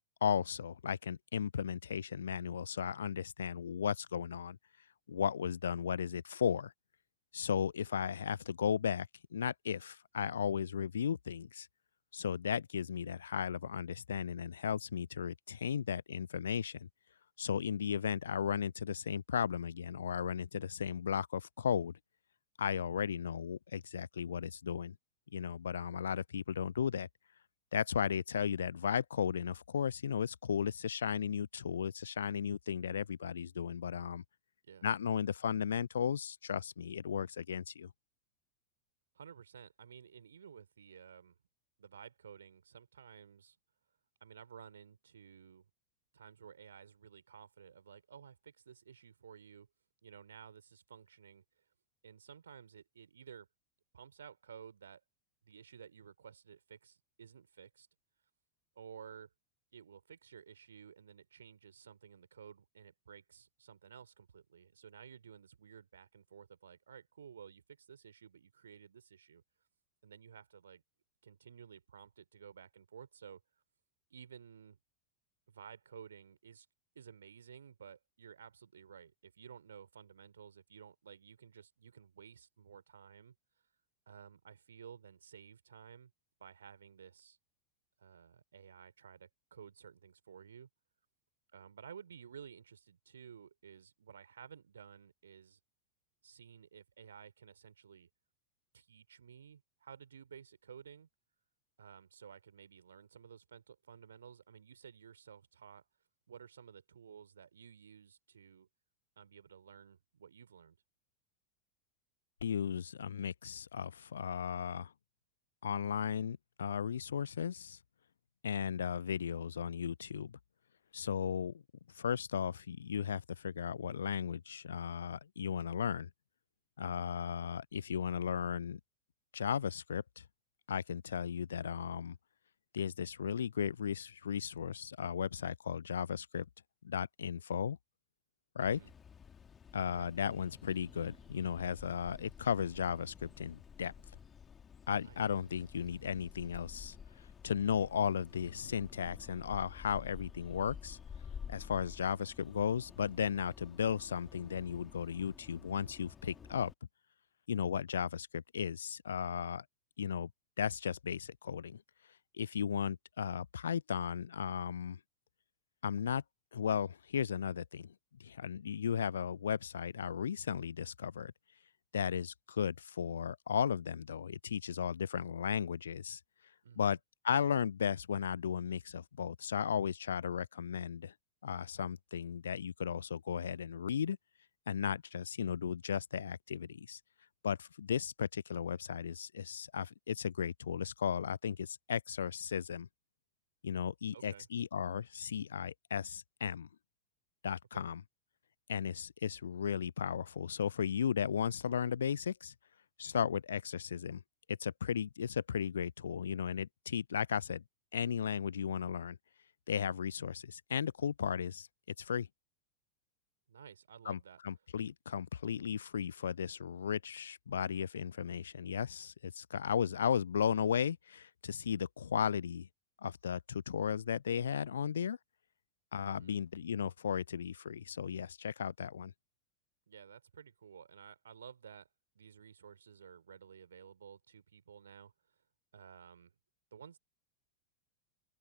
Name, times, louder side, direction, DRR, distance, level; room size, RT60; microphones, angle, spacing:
voice 1, 0.2-4.6 5.1-6.7 7.3-11.7 12.1-16.9 17.4-21.9 22.6-25.0 25.3-27.1 27.7-34.2 34.8-37.9 112.4-114.9 115.6-117.8 118.4-120.4 120.9-121.5 122.0-126.1 126.8-128.8 129.3-130.2 130.7-132.2 132.7-136.5 136.8-137.8 138.5-138.8 139.7-143.9 144.9-147.0 147.4-151.0 151.5-156.7 157.5-159.6 160.0-160.3 160.6-161.8 162.4-165.0 165.8-166.2 166.5-167.9 168.2-171.3 171.9-176.2 176.8-177.0 177.2-181.1 181.4-184.2 184.7-187.0 187.4-192.9 193.6-196.7 197.4-198.0 198.7-202.5 203.0-204.2 204.5-207.6 207.9-209.2 209.7-211.7 212.0-212.3 214.0-222.7 223.0-225.2 225.9-229.1, left 8 dB, 70° left, 0.8 m, -35 dB
voice 2, 39.2-41.4 41.8-43.6 44.2-45.7 46.1-49.7 50.0-51.4 52.0-53.5 53.9-55.0 55.5-57.9 58.8-59.3 59.7-69.4 70.0-70.8 71.2-73.4 74.1-74.8 75.5-76.7 77.0-83.3 84.1-86.1 86.4-87.4 88.0-90.7 91.5-95.6 96.2-98.1 98.7-101.1 101.8-105.9 106.3-108.7 109.2-110.8 138.6-138.9 139.9-140.1 145.0-145.2 176.6-177.0 194.1-194.5 197.7-197.9 213.5-214.4 226.1-226.4 229.9-231.9 232.2-235.1 235.7-236.3 236.7-237.0, right 7 dB, 70° right, 3.7 m, -54 dB
Background Noise City Birds Jet, 138.6-156.7, left 7 dB, 20° left, 2.5 m, -52 dB
open air
figure-of-eight pair, 90°, 0 cm